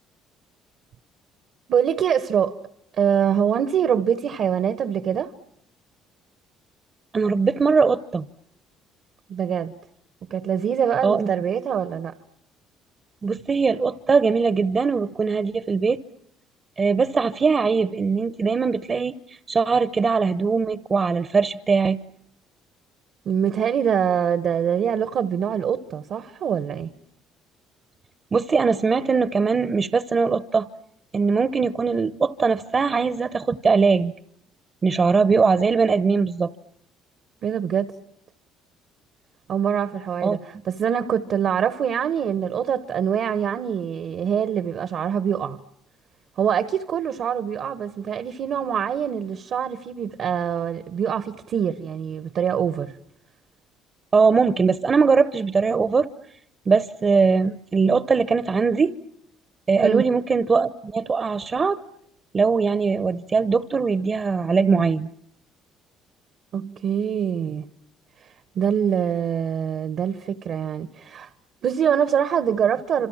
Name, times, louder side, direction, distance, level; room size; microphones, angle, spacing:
voice 1, 1.7-2.6 3.0-5.3 9.3-9.7 10.3-12.1 23.2-26.9 37.4-37.9 39.5-45.6 46.4-52.9 59.8-60.0 66.5-67.7 68.2-68.3 68.5-71.3 71.6-73.1, right 8 dB, 60° right, 1.3 m, -24 dB
voice 2, 7.1-8.3 11.0-11.3 13.2-16.0 16.8-22.0 28.3-30.7 31.1-34.1 34.8-36.5 40.2-40.4 54.1-56.1 56.7-58.9 59.7-61.8 62.3-65.1, right 5 dB, 35° right, 1.1 m, -21 dB
29.5 x 27.0 x 7.4 m
supercardioid pair, 65°, 0 cm